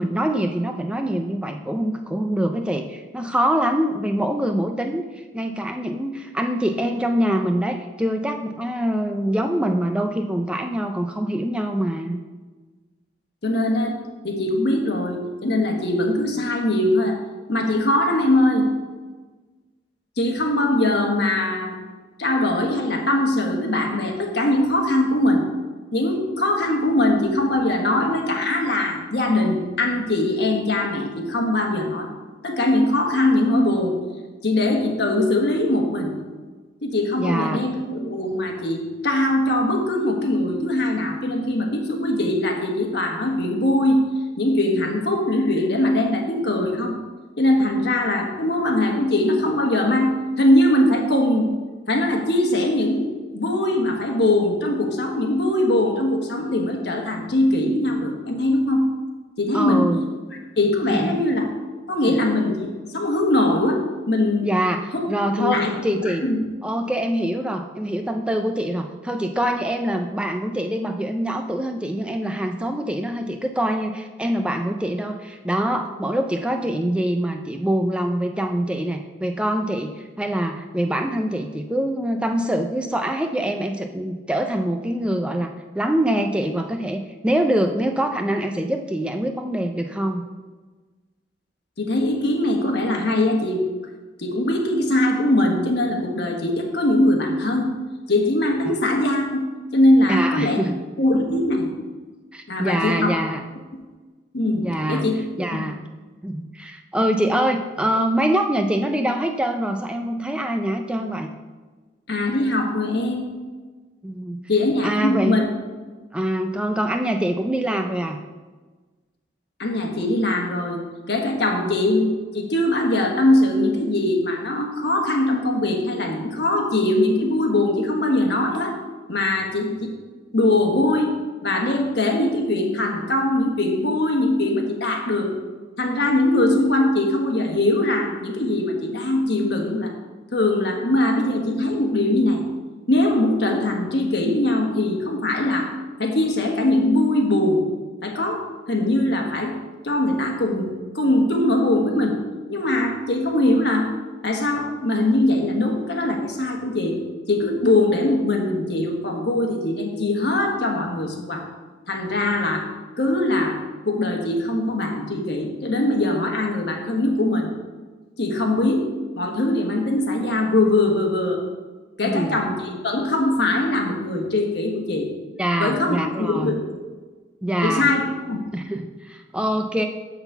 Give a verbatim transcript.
Mình nói nhiều thì nó phải nói nhiều như vậy cũng không, cũng không được các chị, nó khó lắm vì mỗi người mỗi tính. Ngay cả những anh chị em trong nhà mình đấy chưa chắc à, giống mình mà đôi khi còn cãi nhau, còn không hiểu nhau mà. Cho nên thì chị cũng biết rồi, cho nên là chị vẫn cứ sai nhiều thôi. Mà chị khó lắm em ơi, chị không bao giờ mà trao đổi hay là tâm sự với bạn bè tất cả những khó khăn của mình. Những khó khăn của mình chị không bao giờ nói với cả là gia đình, anh chị em, cha mẹ, chị không bao giờ nói. Tất cả những khó khăn, những nỗi buồn chị để chị tự xử lý một mình, chứ chị không bao giờ đem cái buồn mà chị trao cho bất cứ một cái người thứ hai nào. Cho nên khi mà tiếp xúc với chị là chị chỉ toàn nói chuyện vui, những chuyện hạnh phúc, những chuyện để mà đem lại tiếng cười không. Cho nên thành ra là cái mối quan hệ của chị nó không bao giờ mang, hình như mình phải cùng, phải nói là chia sẻ những vui mà phải buồn trong cuộc sống, những vui buồn trong cuộc sống thì mới trở thành tri kỷ với nhau được. Em thấy đúng không? Chị thấy ừ. mình chị có vẻ giống như là có nghĩa là mình sống hướng nội á, mình dạ rồi thôi lại. chị chị ok em hiểu rồi, em hiểu tâm tư của chị rồi. Thôi chị coi như em là bạn của chị đi, mặc dù em nhỏ tuổi hơn chị nhưng em là hàng xóm của chị đó, thôi chị cứ coi như em là bạn của chị đâu. Đó, mỗi lúc chị có chuyện gì mà chị buồn lòng về chồng chị này, về con chị hay là về bản thân chị, chị cứ tâm sự, cứ xóa hết cho em, em sẽ trở thành một cái người gọi là lắng nghe chị, và có thể nếu được, nếu có khả năng em sẽ giúp chị giải quyết vấn đề được không? Chị thấy ý kiến này có vẻ là hay á, chị chị cũng biết cái sai của mình, cho nên là cuộc đời chị ít có những người bạn thân, chị chỉ mang tính xã giao, cho nên là dạ. có lẽ là cô ý kiến này à, dạ chị dạ ừ, dạ chị... dạ ừ chị ơi, uh, mấy nhóc nhà chị nó đi đâu hết trơn rồi, sao em không thấy ai nhà hết trơn vậy? À đi học rồi em. ừ. Chị ở nhà à, vậy... mình à còn còn anh nhà chị cũng đi làm rồi à? Anh nhà chị đi làm rồi, kể cả chồng chị, chị chưa bao giờ tâm sự những cái gì mà nó khó khăn trong công việc hay là những khó chịu, những cái vui buồn chị không bao giờ nói hết, mà chị, chị đùa vui và đem kể những cái chuyện thành công, những chuyện vui, những chuyện mà chị đạt được. Thành ra những người xung quanh chị không bao giờ hiểu rằng những cái gì mà chị đang chịu đựng là thường là mà bây giờ chị thấy một điều như này, nếu mà muốn trở thành tri kỷ với nhau thì không phải là phải chia sẻ cả những vui buồn, phải có hình như là phải cho người ta cùng cùng chung nỗi buồn với mình. Nhưng mà chị không hiểu là tại sao mà hình như vậy là đúng, cái đó là cái sai của chị. Chị cứ buồn để một mình mình chịu, còn vui thì chị đem chia hết cho mọi người xung quanh. Thành ra là cứ là cuộc đời chị không có bạn tri kỷ, cho đến bây giờ hỏi ai người bạn thân nhất của mình chị không biết, mọi thứ đều mang tính xã giao vừa vừa vừa vừa. Kể cả chồng chị vẫn không phải là một người tri kỷ của chị. Dạ, dạ rồi. Dạ. Sai. Ok.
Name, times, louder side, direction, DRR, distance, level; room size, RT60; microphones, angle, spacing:
voice 1, 0.0-12.2 37.2-37.6 59.5-60.0 60.9-61.1 64.4-66.3 66.6-90.2 100.1-100.8 102.3-103.4 104.6-105.1 105.4-105.8 106.2-111.3 114.0-114.4 114.8-115.4 116.1-118.2 121.5-121.7 172.0-172.4 175.4-176.5 177.4-177.9 178.5-179.9, right 1 dB, 5° right, 5 dB, 0.4 m, -24 dB
voice 2, 13.4-13.9 14.2-17.2 17.5-18.6 20.2-21.8 22.2-25.4 25.9-32.1 32.4-33.9 34.4-36.2 36.8-44.0 44.4-46.9 47.4-51.5 51.9-53.1 53.3-58.8 59.4-59.9 60.3-61.4 61.9-62.7 62.9-63.8 64.1-64.6 64.9-65.0 65.4-66.4 91.8-93.6 94.2-97.7 98.1-99.4 99.7-100.6 101.0-101.7 102.5-103.2 104.3-105.2 105.5-105.7 112.1-113.2 114.5-115.5 119.6-120.8 121.1-122.1 122.3-128.7 129.1-129.9 130.3-131.2 131.4-135.3 135.8-139.9 140.3-142.4 142.9-145.7 146.0-147.7 148.0-149.5 149.8-152.2 152.5-153.9 154.2-157.0 157.3-161.4 161.9-162.7 163.0-163.6 163.8-167.5 168.2-168.9 169.2-171.4 172.0-175.1 175.6-176.5 177.6-178.5, left 1 dB, 65° left, 1 dB, 1.5 m, -21 dB
9.6 x 4.0 x 7.0 m, 1.3 s
head